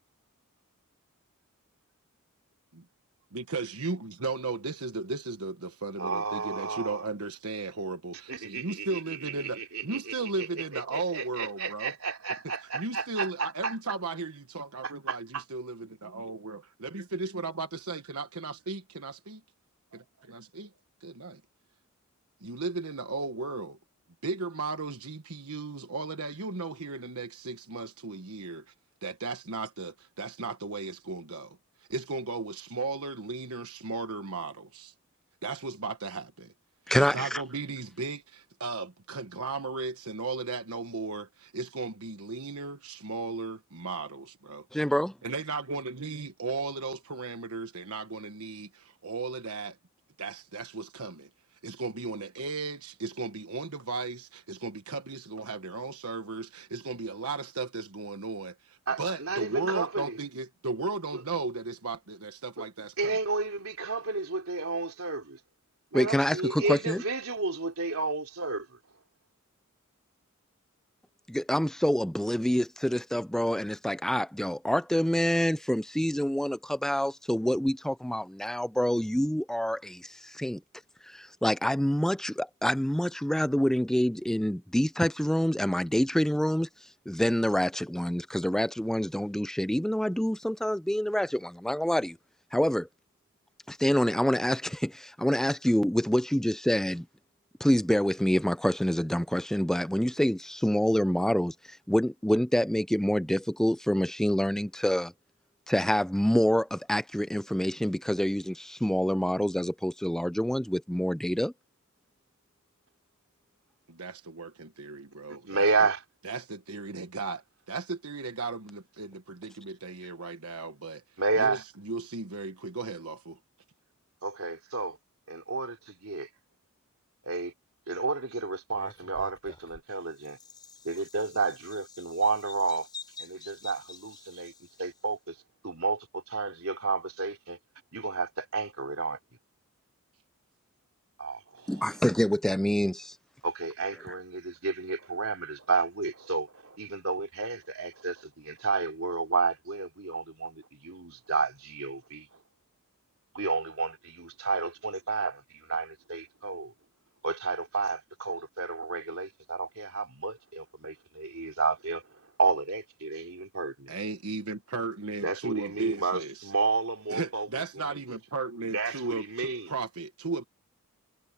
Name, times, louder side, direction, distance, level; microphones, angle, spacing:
voice 1, 3.3-11.9 12.7-19.4 20.3-20.7 21.0-21.4 22.4-23.8 24.2-28.7 29.0-34.9 35.4-36.5 37.0-44.7 45.2-49.8 50.2-63.2 113.9-115.9 116.2-121.0 121.4-123.4 163.9-166.5 167.1-170.4, right 3 dB, 90° right, 1.3 m, -35 dB
voice 2, 6.0-7.0 8.3-10.1 10.9-13.8 15.1-15.4 58.9-60.2 63.0-65.4 65.9-68.7 115.5-116.0 121.2-121.6 124.2-125.0 125.3-126.3 127.3-127.5 127.9-130.4 130.8-132.9 133.2-134.5 134.8-135.3 135.6-137.6 137.9-139.2 141.2-141.7 143.4-152.3 153.3-156.7 157.2-162.0 162.4-163.9 165.2-167.5 167.8-167.9 168.7-169.7, right 4 dB, 70° right, 3.4 m, -31 dB
voice 3, 36.9-37.4 44.7-45.1 65.9-67.0 71.3-80.6 81.0-92.2 92.5-92.9 93.7-97.0 97.6-105.1 105.7-111.5 141.7-143.2, equal, ahead, 0.4 m, -27 dB
Bird vocalization bird call bird song, 128.7-135.0, left 4 dB, 20° left, 7.1 m, -49 dB
head